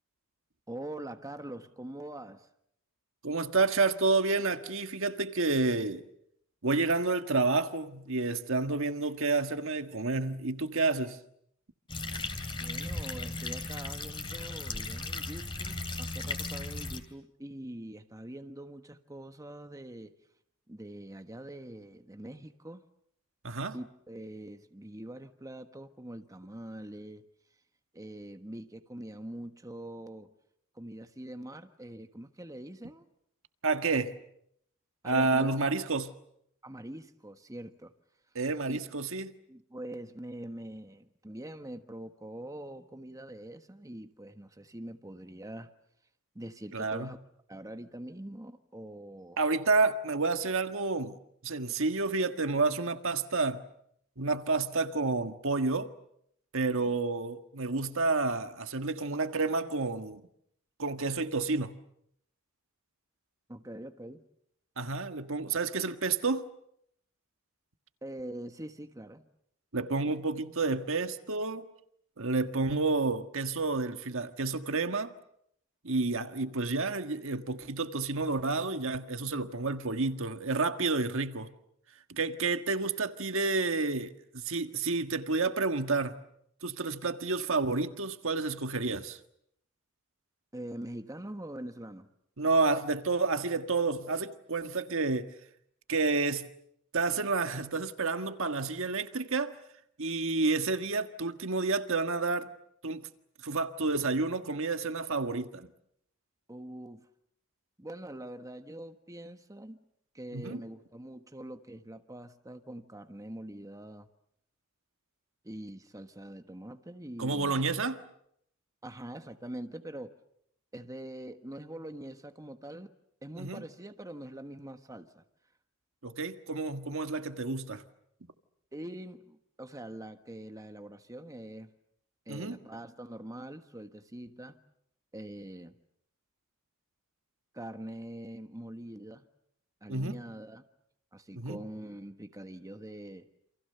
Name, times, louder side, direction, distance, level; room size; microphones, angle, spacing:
voice 1, 0.7-2.5 12.6-20.1 20.7-22.8 23.7-27.2 27.9-30.3 30.7-33.1 35.0-35.5 36.6-37.9 38.7-38.8 39.5-45.7 46.3-47.2 47.5-49.4 63.5-64.2 68.0-69.3 90.5-92.1 106.5-107.1 107.8-109.8 110.1-114.1 115.4-117.6 118.8-120.2 120.7-122.9 123.2-125.2 128.7-131.7 132.3-134.6 135.1-135.8 137.5-139.2 139.8-140.7 141.1-143.3, right 1 dB, 15° right, 1.3 m, -44 dB
voice 2, 3.2-6.0 6.6-11.2 23.4-23.8 33.6-34.2 35.0-36.2 38.3-39.3 46.7-47.1 49.4-51.2 51.4-53.7 54.2-55.9 56.5-60.2 60.8-61.8 64.8-66.5 69.7-71.7 72.2-75.1 75.8-81.5 82.1-86.2 86.6-89.2 92.4-95.3 95.9-96.5 96.9-99.6 100.0-102.5 102.8-103.1 103.4-105.7 110.3-110.6 117.2-118.0 123.4-123.6 126.0-127.8 132.3-132.6 139.9-140.2 141.3-141.6, right 3 dB, 65° right, 1.6 m, -30 dB
sound 1, 11.9-17.0, left 2 dB, 25° left, 2.8 m, -36 dB
29.0 x 27.5 x 6.8 m
head